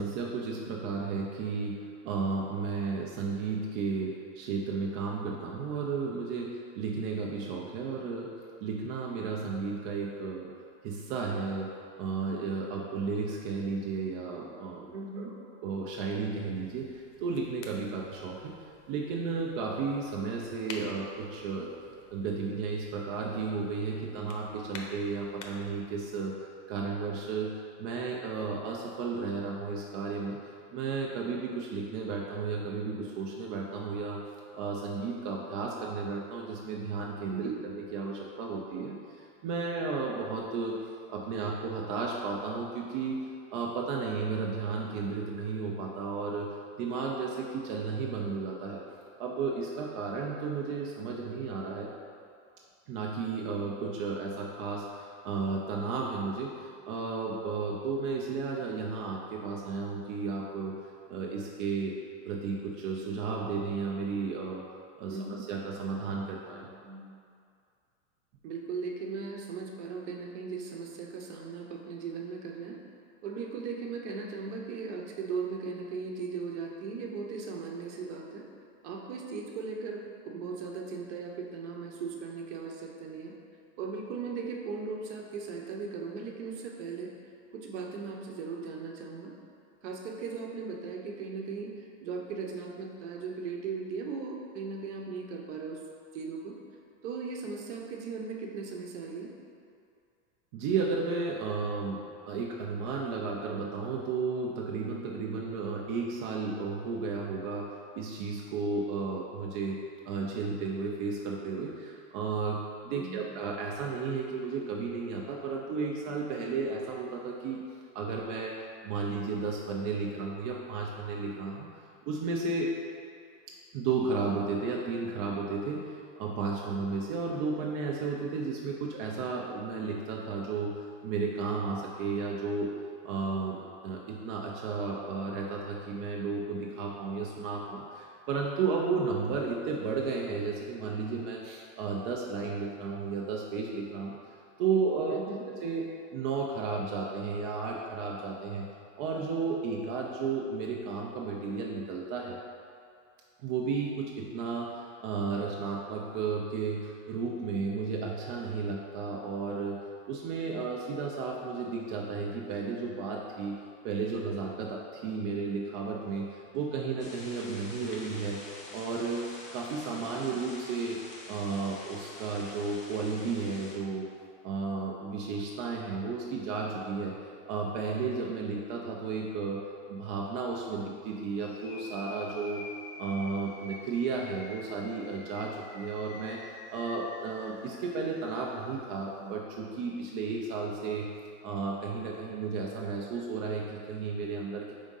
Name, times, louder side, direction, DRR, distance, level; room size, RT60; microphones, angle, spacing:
voice 1, 0.0-8.3 8.6-10.5 10.8-14.9 15.2-15.3 15.6-18.5 18.9-21.7 22.1-30.4 30.7-34.2 34.5-39.0 39.4-40.8 41.1-43.2 43.5-48.8 49.2-51.9 52.9-60.8 61.1-61.9 62.3-64.6 65.0-66.7 100.5-107.7 107.9-109.8 110.0-117.6 117.9-118.5 118.8-121.7 122.0-122.7 123.7-132.7 133.0-144.2 144.6-145.2 145.6-145.8 146.1-148.7 149.0-152.4 153.4-159.8 160.1-163.6 163.8-168.4 168.7-174.1 174.4-179.6 179.9-182.6 183.0-194.7, right 4 dB, 45° right, -1 dB, 0.6 m, -33 dB
voice 2, 14.9-15.3 37.3-37.7 65.1-65.4 66.5-67.0 68.4-72.8 73.2-78.4 78.8-83.3 83.8-87.1 87.5-89.3 89.8-91.7 92.0-95.8 96.1-96.6 97.0-99.3 112.9-113.2 145.1-145.4, right 5 dB, 65° right, 0 dB, 1.1 m, -38 dB
sound 1, 16.5-25.8, left 4 dB, 75° left, 0.9 m, -50 dB
sound 2, 167.0-173.8, left 2 dB, 20° left, 0.7 m, -46 dB
sound 3, 181.4-189.3, left 2 dB, 35° left, 1.0 m, -48 dB
5.0 x 3.7 x 5.4 m, 2.4 s
supercardioid pair, 145°, 37 cm